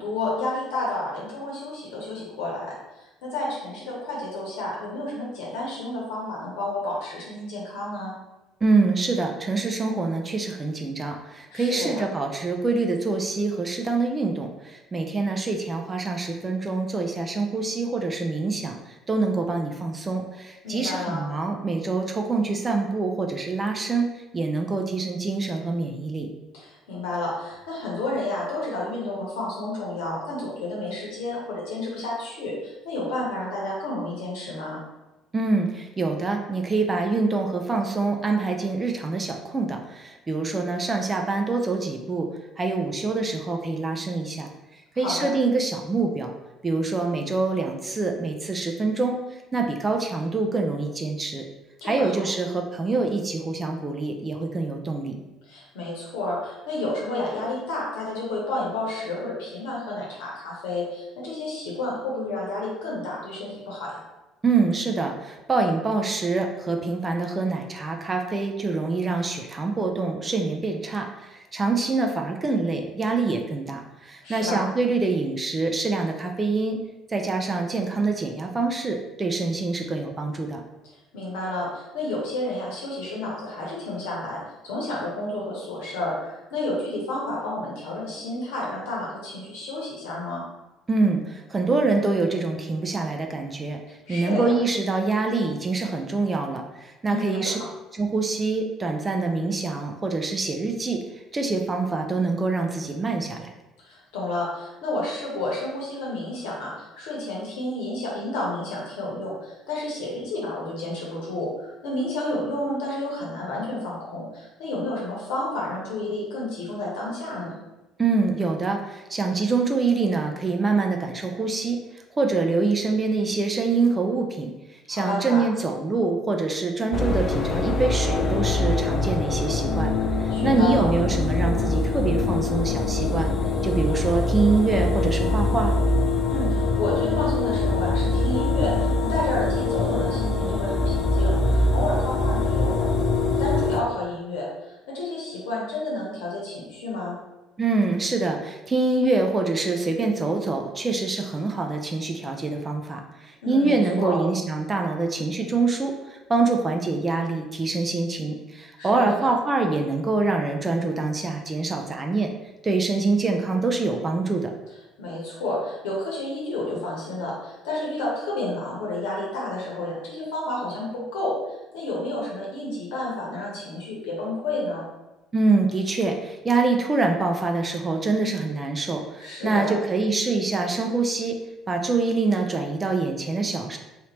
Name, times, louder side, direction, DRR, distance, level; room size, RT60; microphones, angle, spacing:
voice 1, 0.0-8.1 11.5-12.0 20.6-21.2 26.5-34.8 44.9-45.3 51.8-52.2 55.5-64.0 74.2-74.6 81.1-90.4 94.1-94.5 97.1-97.6 103.8-117.6 124.9-125.4 130.3-130.9 136.3-147.2 153.4-154.2 158.8-159.1 165.0-174.8 179.2-179.7, left 2 dB, 75° left, -4 dB, 1.1 m, -30 dB
voice 2, 8.6-18.8 19.1-24.1 24.3-26.3 35.3-42.3 42.6-44.5 45.0-46.3 46.6-49.2 49.5-51.5 51.8-55.1 64.4-76.8 77.1-80.6 90.9-93.8 94.1-97.6 97.9-101.0 101.3-103.5 118.0-121.8 122.1-124.5 124.9-129.9 130.2-133.3 133.6-135.8 147.6-162.3 162.6-164.5 175.3-181.4 181.7-183.8, right 3 dB, 30° right, 3 dB, 0.6 m, -25 dB
sound 1, 126.9-143.8, left 2 dB, 45° left, 0.4 m, -23 dB
3.3 x 2.8 x 3.0 m, 1.0 s
hypercardioid pair, 55°, 0 cm